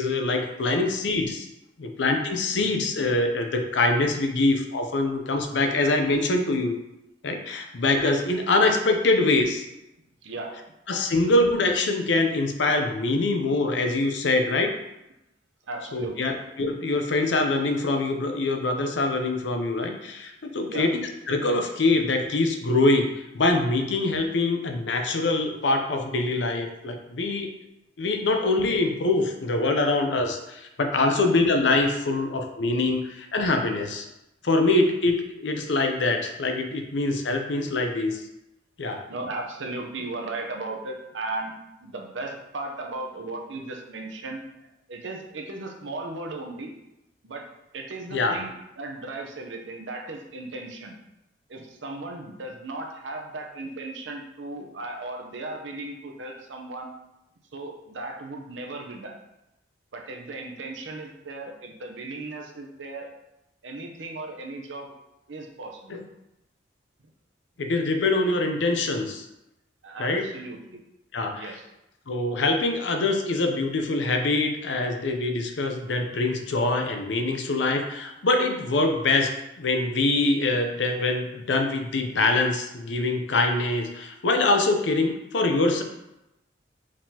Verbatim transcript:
uh, like planting seeds. Planting seeds, uh, the kindness we give often comes back, as I mentioned to you, right? Back us in unexpected ways. Yeah. A single good action can inspire many more, as you said, right? So Absolutely. yeah, your, your friends are learning from you, bro- your brothers are learning from you, right? So Yeah. creating a circle of care that keeps growing by making helping a natural part of daily life. Like we we not only improve the world around us, but also build a life full of meaning and happiness. For me, it, it it's like that. Like it, it means help means like this. Yeah. No, absolutely, you are right about it. And the best part about what you just mentioned, it is it is a small word only, but it is the thing Yeah. that drives everything. That is intention. If someone does not have that intention to, uh, or they are willing to help someone, so that would never be done. But if the intention is there, if the willingness is there, anything or any job is possible. It is depend on your intentions, right? Absolutely. Yeah. Yes. So helping others is a beautiful habit, as they, we discussed, that brings joy and meanings to life. But it works best when we uh, that when done with the balance, giving kindness while also caring for yourself.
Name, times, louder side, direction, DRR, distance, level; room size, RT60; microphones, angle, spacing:
voice 1, 0.0-1.5 1.8-6.8 7.2-9.7 10.9-14.7 15.9-21.0 21.3-27.5 28.0-34.1 34.4-38.2 38.8-39.0 48.1-48.4 65.9-66.0 67.6-69.3 70.0-70.3 71.1-71.5 72.1-79.3 79.6-85.8, left 2 dB, 70° left, 5 dB, 0.6 m, -24 dB
voice 2, 10.2-10.5 15.7-16.2 20.7-20.9 39.1-41.5 41.8-44.4 44.9-46.7 47.2-47.5 47.7-51.0 51.5-56.9 57.5-59.2 59.9-63.1 63.6-64.9 65.3-66.0 69.8-70.8 71.3-71.7, right 2 dB, 85° right, 2 dB, 0.7 m, -36 dB
5.0 x 3.6 x 2.8 m, 0.90 s
head